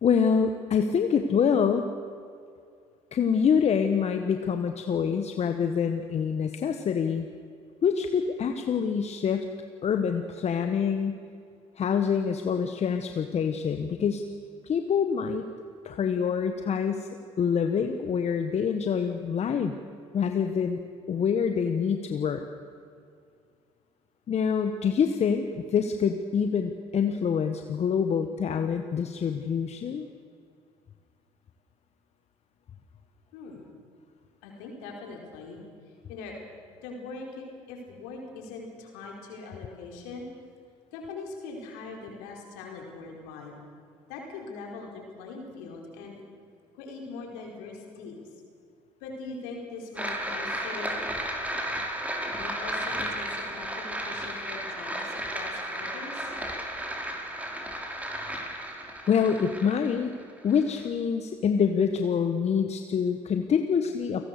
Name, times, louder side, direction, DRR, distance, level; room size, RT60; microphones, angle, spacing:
voice 1, 0.0-1.9 3.1-7.3 7.8-9.5 9.8-11.2 11.8-14.2 14.6-15.5 15.8-17.1 17.4-19.8 20.1-20.8 21.1-22.4 24.3-30.0 59.1-60.1 60.4-64.2, left 7 dB, 45° left, 7 dB, 1.4 m, -26 dB
voice 2, 34.4-35.6 36.1-36.4 36.8-40.3 40.9-43.6 44.1-46.2 46.7-48.3 49.0-51.0 52.4-56.3, left 4 dB, 75° left, 1 dB, 4.7 m, -41 dB
sound 1, 50.0-60.9, right 1 dB, 10° right, 4.6 m, -34 dB
29.5 x 18.5 x 6.8 m, 2.3 s
hypercardioid pair, 60°, 15 cm